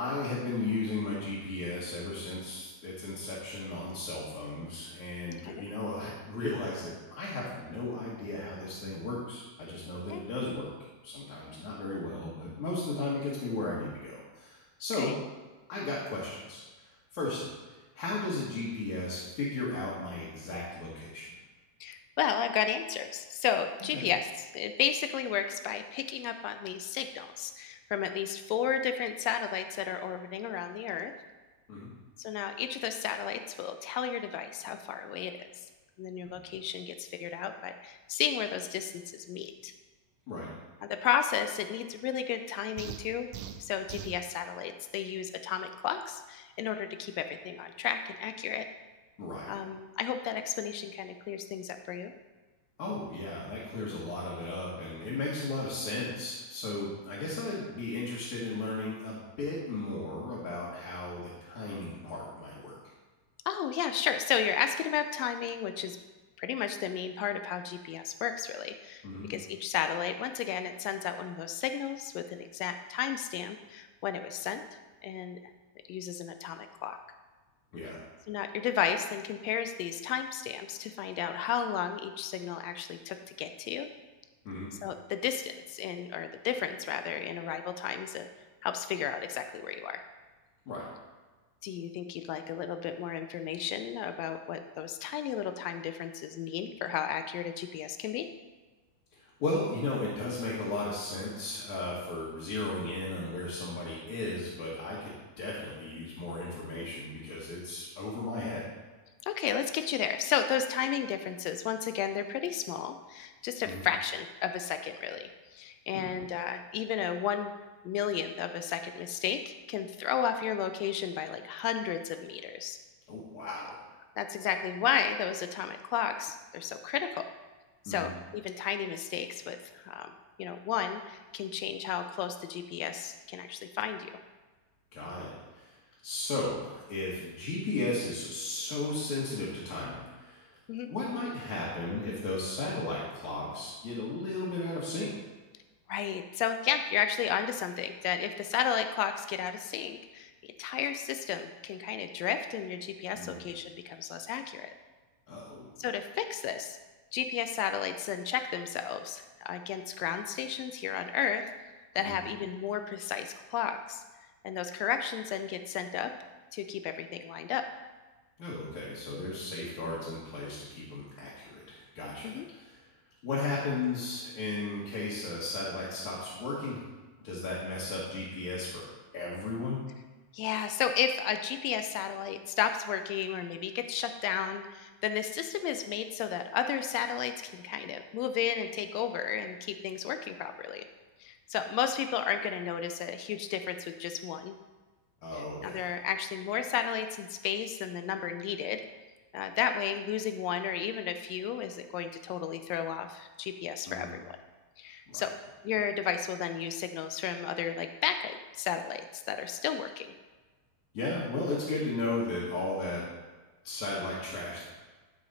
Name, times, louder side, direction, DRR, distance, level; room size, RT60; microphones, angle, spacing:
voice 1, 0.0-10.7 11.0-15.1 15.7-17.5 18.0-21.3 23.9-24.1 31.7-31.9 36.2-36.4 40.3-40.5 49.2-49.6 52.8-62.8 69.0-69.3 77.7-78.0 84.5-84.7 90.7-90.9 99.2-108.7 113.6-113.8 115.9-116.1 123.1-123.8 127.9-128.1 134.9-135.8 136.0-140.6 140.9-145.1 153.1-153.4 155.3-155.7 162.0-162.2 168.4-172.8 173.2-176.8 177.2-178.9 179.1-179.8 195.2-195.8 203.9-204.1 205.1-205.3 210.9-213.0 213.6-214.6, left 2 dB, 70° left, -6 dB, 2.8 m, -35 dB
voice 2, 5.3-5.6 10.1-10.2 15.0-15.2 21.8-31.1 32.2-35.4 36.0-39.7 40.8-43.3 43.6-48.6 49.5-52.1 63.5-66.0 66.4-69.0 69.3-74.6 75.0-75.4 75.9-77.0 78.3-83.9 84.8-88.3 88.6-90.0 91.6-98.3 109.3-117.5 117.8-122.8 124.2-127.2 127.8-130.1 130.4-134.1 140.7-140.9 145.9-154.7 155.8-156.8 157.1-161.4 161.9-164.0 164.4-166.1 166.5-167.6 172.2-172.5 180.3-190.8 191.2-194.5 195.3-198.8 199.3-204.4 204.8-205.3 205.6-210.1, left 10 dB, 90° left, 9 dB, 1.5 m, -33 dB
sound 1, 42.8-44.2, right 9 dB, 80° right, 1.6 m, -41 dB
13.0 x 5.0 x 4.1 m, 1.3 s
omnidirectional pair, 3.6 m